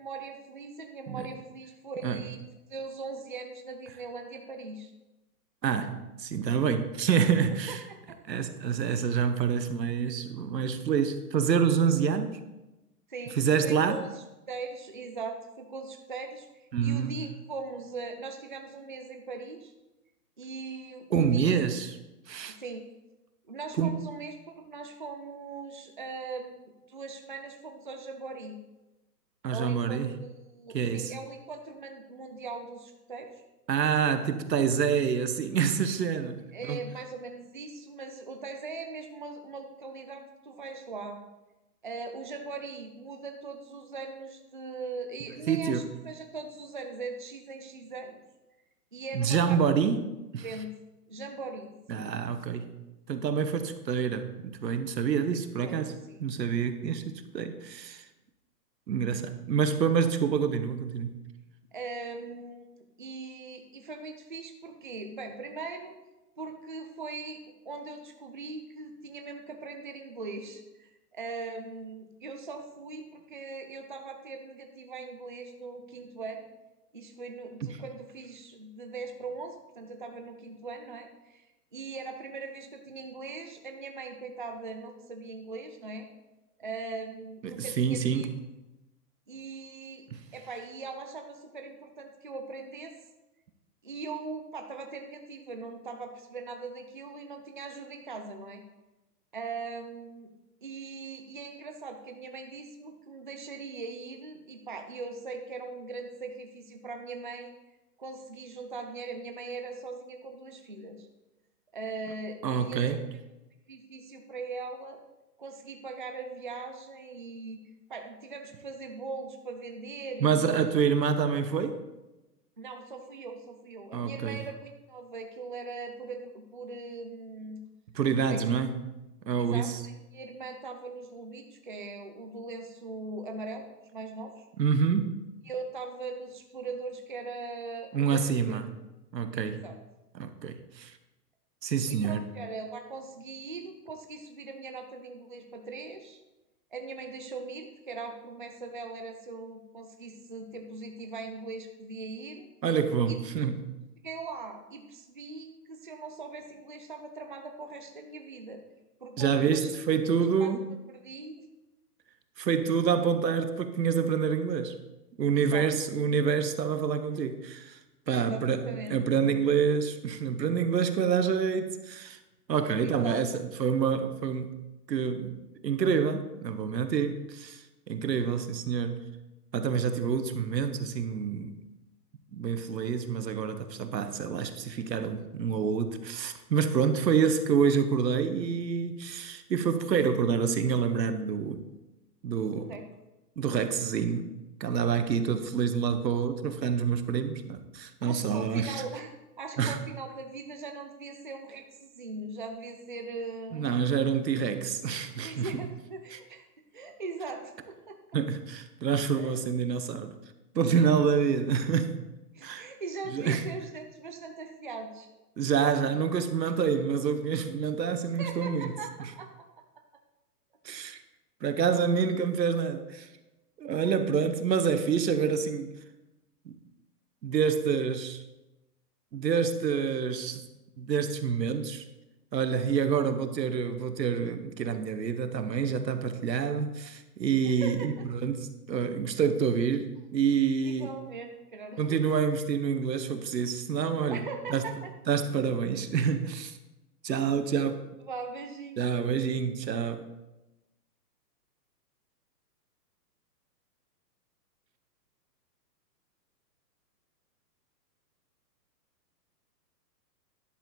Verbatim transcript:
memória feliz, a minha memória feliz foi Ah, dos meus onze anos na Disneyland em Paris. ah, sim, está bem. Essa, essa já me parece mais, mais feliz. Fazer os onze anos? Sim, Fizeste foi com os lá? escuteiros, exato, foi com os escuteiros. E o dia em que Hum, fomos, a- nós tivemos um mês em Paris e o um dia, mês? sim, nós fomos um Um... mês porque nós fomos ah, duas semanas, fomos ao Jamboree, Ah, já ao encontro, morei. Que é sim, é o isso? encontro man- mundial dos escuteiros. Ah, tipo Taizé, assim, essas cenas. É Não. mais ou menos isso, mas o Taizé é mesmo uma, uma localidade que tu vais lá. Eh, o Jamboree muda todos os anos de. E nem Sítio. acho que seja todos os anos, é de X em X anos e é numa parte Jambori? diferente. Jamboree, sim. Ah, ok. Então também foi discoteira. Muito bem, não sabia disso, por Foi, acaso. sim. Não sabia que tinha sido discoteira. Engraçado. Mas, mas desculpa, continua, continua. Um, e, e foi muito fixe porque, bem, primeiro porque foi onde eu descobri que tinha mesmo que aprender inglês. Um, eu só fui porque eu estava a ter negativa em inglês no quinto ano. Isto foi no- de- quando eu fiz de dez para onze, portanto eu estava no quinto ano, não é? E era a primeira vez que eu tinha inglês. A minha mãe, coitada, não sabia inglês, não é? Um, nunca Sim, tinha tido. sim. E, epá, e ela achava super importante que eu aprendesse e eu, pá, estava a ter negativa, não estava a perceber nada daquilo e não tinha ajuda em casa, não é? Um, e, e é engraçado que a minha mãe disse-me que me deixaria ir e pá, e eu sei que era um grande sacrifício para a minha mãe conseguir juntar dinheiro. A minha mãe era sozinha com duas filhas. Uh, e Ok. ia ser mesmo um sacrifício para ela conseguir pagar a viagem e pá, tivemos que fazer bolos para vender Mas a tua e irmã também foi? não, só fui eu, só fui eu. A minha Ok. irmã era muito nova, aquilo era por, agru- por hum, Por idades, não aquilo, é? Ou exato. A isso. minha irmã estava nos Lobitos, que é o do lenço amarelo, os mais novos, Uhum. e eu estava nos exploradores, que era o Um lenço acima. verde, Ok. exato. Ok. Sim, E senhor. pronto, olha, lá consegui ir, consegui subir a minha nota de inglês para três. A minha mãe deixou-me ir, porque era a promessa dela, era se eu conseguisse ter positivo em inglês que podia ir. Olha que E bom. depois cheguei lá e percebi que se eu não soubesse inglês estava tramada para o resto da minha vida. Porque Já houve duas viste? Foi semanas que quase me tudo. perdi. Foi tudo a apontar-te para que tinhas de aprender inglês. O Exato, universo, o universo estava a falar contigo. Pá, apre- exatamente. aprende inglês, aprende inglês que vai dar jeito. Ok, também, Exato. essa foi uma, foi um, que, incrível, não vou mentir. Incrível, sim senhor. Pá, também já tive outros momentos, assim, bem felizes, mas agora está a prestar, pá, sei lá, especificar um, um ou outro. Mas pronto, foi esse que hoje acordei e, e foi porreiro acordar assim, a lembrar-me do, Do do, Rex. do Rexzinho, que andava aqui todo feliz de um lado para o outro, a ferrar nos meus primos, não, não Acho que ao só. final, acho que ao final da vida já não devia ser um Rexzinho, já devia ser. eh, Não, já era um T-Rex. Exato. Transformou-se em dinossauro. Para o final da vida. E já Já, devia ter os dentes bastante afiados. já, já, nunca experimentei, mas eu que experimentar assim não gostou muito. Por acaso a mim nunca me fez nada. Olha, pronto, mas é fixe ver assim, destes, destes, destes momentos. Olha, e agora vou ter, vou ter que ir à minha vida também, já está partilhado. E, e pronto, eh, gostei de te ouvir e Igualmente, Carlos. continuo a investir no inglês se for preciso. Se não, olha, estás-te estás de parabéns. Tchau, tchau. Vá, beijinho. Tchau, beijinho, tchau.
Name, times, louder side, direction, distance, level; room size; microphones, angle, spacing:
voice 1, 0.0-2.4 2.7-4.9 7.7-7.8 8.1-8.2 13.1-19.7 20.4-21.6 22.6-22.8 23.5-26.6 26.9-28.6 29.5-33.4 36.5-41.2 41.8-48.2 48.9-49.6 50.4-50.7 51.1-52.1 55.3-55.8 56.1-56.2 61.7-62.7 63.0-66.0 66.4-67.4 67.7-76.4 76.9-81.5 81.7-86.1 86.6-88.3 89.3-90.0 90.3-92.9 93.8-98.6 99.3-100.3 100.6-107.5 108.0-111.1 111.7-113.0 113.7-115.0 115.4-117.6 117.9-120.7 122.6-127.6 128.3-128.4 129.4-134.5 135.5-138.6 139.3-139.7 141.9-146.2 146.7-152.5 153.1-153.4 154.0-158.6 159.0-159.7 160.4-160.5 160.9-161.4 165.3-165.7 168.1-169.0 172.8-173.2 192.5-192.8 195.4-195.5 198.0-199.1 199.4-203.7 205.2-206.4 206.7-208.0 209.1-209.3 210.7-211.0 212.3-215.1 218.2-219.5 223.8-223.9 237.4-238.0 240.6-242.0 244.1-244.9 248.1-248.8, right 4 dB, 35° right, 0.5 m, -40 dB
voice 2, 5.6-7.8 8.3-12.4 13.3-14.0 16.7-17.2 21.1-21.9 22.3-22.6 23.8-24.0 29.4-30.1 30.7-31.1 33.7-36.8 45.5-45.9 49.1-50.5 51.9-52.8 53.1-55.9 56.2-58.0 58.9-61.2 77.6-77.7 87.4-88.3 90.1-90.2 112.4-113.0 120.2-121.8 123.9-124.4 127.9-128.7 129.3-129.8 134.6-135.3 137.9-138.7 139.1-139.6 140.1-140.9 141.6-142.4 152.6-153.7 159.2-160.7 162.4-164.8 165.2-167.8 168.1-172.2 172.5-174.6 174.9-179.1 179.5-181.6 182.3-191.7 192.2-192.7 193.4-194.3 194.6-198.8 199.6-199.8 203.5-205.5 206.1-206.2 208.1-210.1 210.5-212.0 212.4-212.7 213.1-213.5 215.4-219.1 220.6-221.0 221.4-223.1 223.6-225.7 226.4-226.6 227.2-228.2 229.1-230.4 230.8-231.8 232.3-241.0 241.8-244.7 245.1-246.6 247.0-247.9 248.8-250.1, right 7 dB, 85° right, 1.2 m, -27 dB
11.0 x 7.0 x 3.9 m
hypercardioid pair, 175°, 49 cm